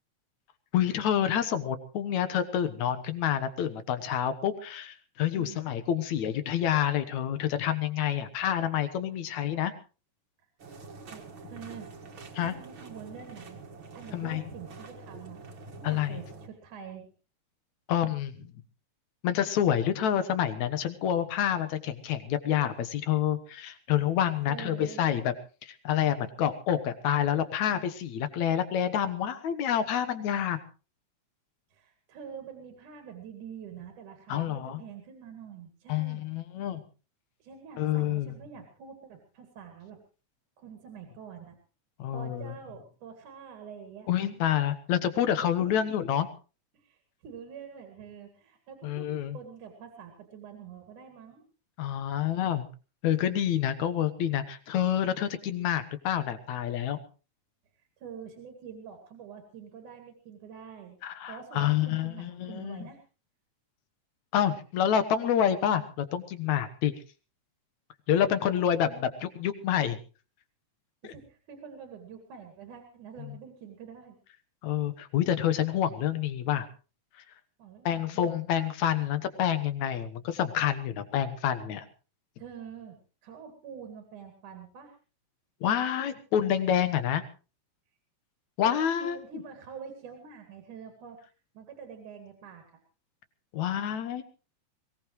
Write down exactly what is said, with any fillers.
อุ้ยเธอถ้าสมมติพรุ่งเนี้ยเธอตื่นนอนขึ้นมานะตื่นมาตอนเช้าปุ๊บเธออยู่สมัยกรุงศรีอยุธยาเลยเธอเธอจะทำยังไงอ่ะผ้าอนามัยก็ไม่มีใช้นะอืมฮะไม่กังวลเรื่องนั้นกังวทำไมลว่าสิ่งที่จะทำอะอะไรใส่ชุดไทยเอ่มมันจะสวยหรือเธอสมัยนั้นนะฉันกลัวว่าผ้ามันจะแข็งแข็งหยาบหยาบไปสิเธอเธอระวังนะเธอไปใส่แบบอะไรอะเหมือนเกาะอกอะตายแล้วแล้วผ้าไปสีรักแร้รักแร้ดำว้ายไม่เอาผ้ามันหยาบเธอมันมีผ้าแบบดีๆอยู่นะแต่ราคาเอาเหรอมันก็จะแพงขึ้นมาหน่อยอ๋ใช่อฉันอยาเกใส่ฉันออก็อยากพูดแบบภาษาแบบคนสมัยก่อนอะเออเจ้าอตัวข้าอะไรอย่างเงี้ย อุ้ยตายแล้วเราจะพูดกับเขารู้เรื่องอยู่เนาะรู้เรื่องเหมือนเธอแล้วเก็พูดปนออ กับภาษาปัจจุบันของเราก็ได้มั้งอ๋อเออก็ดีนะก็เวิร์กดีนะเธอแล้วเธอจะกินหมากหรือเปล่าน่ะตายแล้วเธอฉันไม่กินหรอกเขาบอกว่ากินก็ได้ไม่กินก็ได้แต่ว่าส่วอ่นมากคนกินหมากาคือคนรวยนะอ้าวแล้วเราต้องรวยป่ะเราต้องกินหมากดิหรือเราเป็นคนรวยแบบแบบยุคยุคใหม่เป็นคนรวยแบบยุคใหม่ก็ได้นะเราไม่ต้องกินก็ได้เอออุ้ยแต่เธอฉันห่วงเรื่องนี้ว่ะของเรื่องอะไรแปรงฟงแปรงฟันแล้วจะแปรงยังไงมันก็สำคัญอยู่นะแปรงฟันเนี่ยเธอเขาเอาปูนมาแปรงฟันปะว้ายปูนแดงๆอ่ะนะว้าปูนยที่มาเข้าไว้เคี้ยวหมากไงเธอพอมันก็จะแดงๆในปากอะว้าย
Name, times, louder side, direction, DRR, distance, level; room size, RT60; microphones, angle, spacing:
voice 1, 0.7-9.7 12.3-12.5 14.1-14.4 15.8-16.2 17.9-18.5 19.2-25.3 25.6-30.6 34.3-34.8 35.9-36.8 37.8-38.4 42.0-42.5 44.1-46.3 48.8-49.4 51.8-52.7 53.0-57.0 61.0-62.9 64.3-66.9 68.1-70.0 74.6-76.7 77.9-81.9 85.6-87.2 88.6-89.4 93.5-94.2, left 10 dB, 70° left, 11 dB, 2.5 m, -28 dB
sound 1, 10.6-16.5, right 3 dB, 45° right, 2.4 m, -46 dB
voice 2, 11.1-11.9 12.4-13.6 13.9-15.5 15.8-17.1 24.5-25.0 31.7-36.3 37.4-40.0 40.6-41.6 42.1-44.1 45.6-45.8 46.7-49.1 49.3-51.4 58.0-61.0 61.3-63.0 68.8-69.1 71.0-74.2 77.6-78.2 82.4-85.0 88.6-92.8, right 7 dB, 80° right, 4 dB, 3.7 m, -46 dB
22.5 x 18.5 x 3.2 m, 0.35 s
omnidirectional pair, 3.5 m